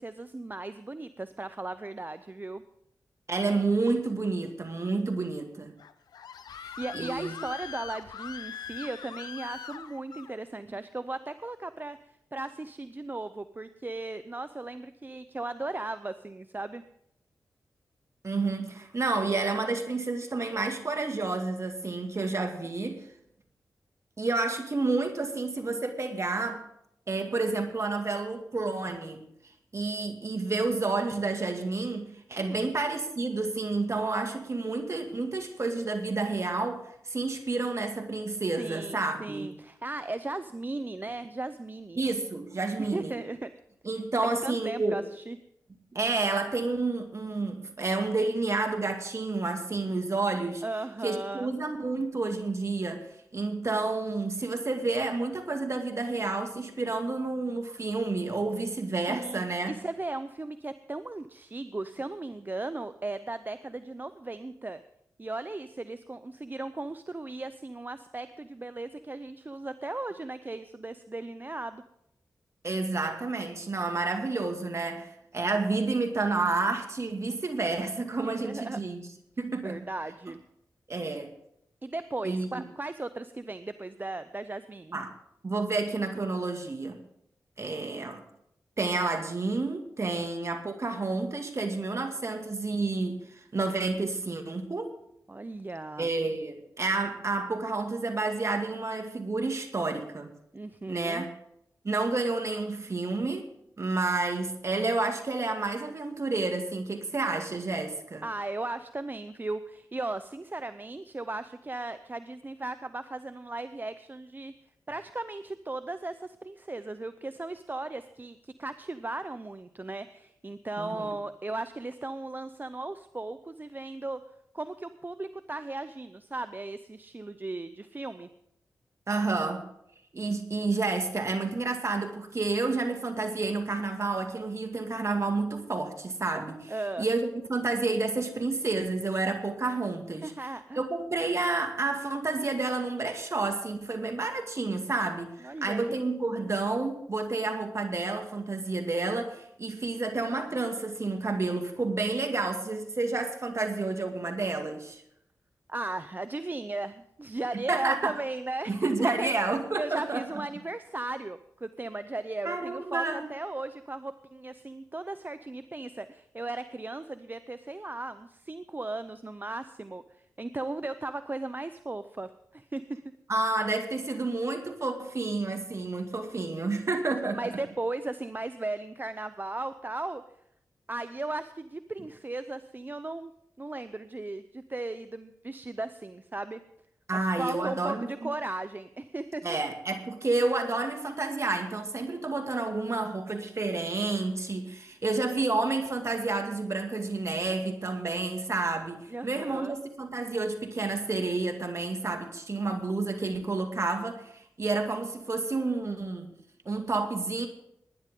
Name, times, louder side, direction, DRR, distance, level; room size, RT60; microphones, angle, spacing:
voice 1, 0.0-2.6 4.8-5.3 6.6-12.0 12.3-16.8 32.4-32.7 38.6-42.0 42.8-43.5 44.2-45.4 50.6-51.5 59.1-64.8 65.2-71.8 78.2-78.8 79.6-80.4 81.8-84.9 95.3-96.1 100.5-101.3 108.2-114.5 114.9-124.2 124.5-128.3 136.7-137.1 140.2-140.8 145.4-146.0 155.7-159.3 159.8-170.0 170.4-172.8 177.3-180.2 180.9-183.3 183.6-186.6 187.1-189.5 199.1-199.7, right 2 dB, 30° right, 12 dB, 0.6 m, -36 dB
voice 2, 3.3-5.7 6.6-7.4 18.2-23.1 24.2-26.6 27.1-29.2 29.7-39.6 42.0-43.2 43.8-45.0 45.9-50.6 51.0-59.8 72.6-79.0 79.4-79.9 80.9-81.3 82.2-82.6 84.9-85.1 85.4-87.0 87.6-88.2 88.8-94.9 96.0-100.3 100.9-101.3 101.8-103.5 103.8-108.3 120.8-121.1 129.1-129.7 130.1-140.5 140.8-155.0 157.5-158.1 158.7-160.3 162.4-163.3 173.3-177.6 187.1-188.1 189.4-204.3 204.6-206.3 206.7-207.5, right 3 dB, 45° right, 5 dB, 2.1 m, -30 dB
Screaming, 5.8-10.3, left 7 dB, 85° left, 0.7 m, -42 dB
19.5 x 10.5 x 3.8 m, 0.76 s
cardioid pair, 40°, 7 cm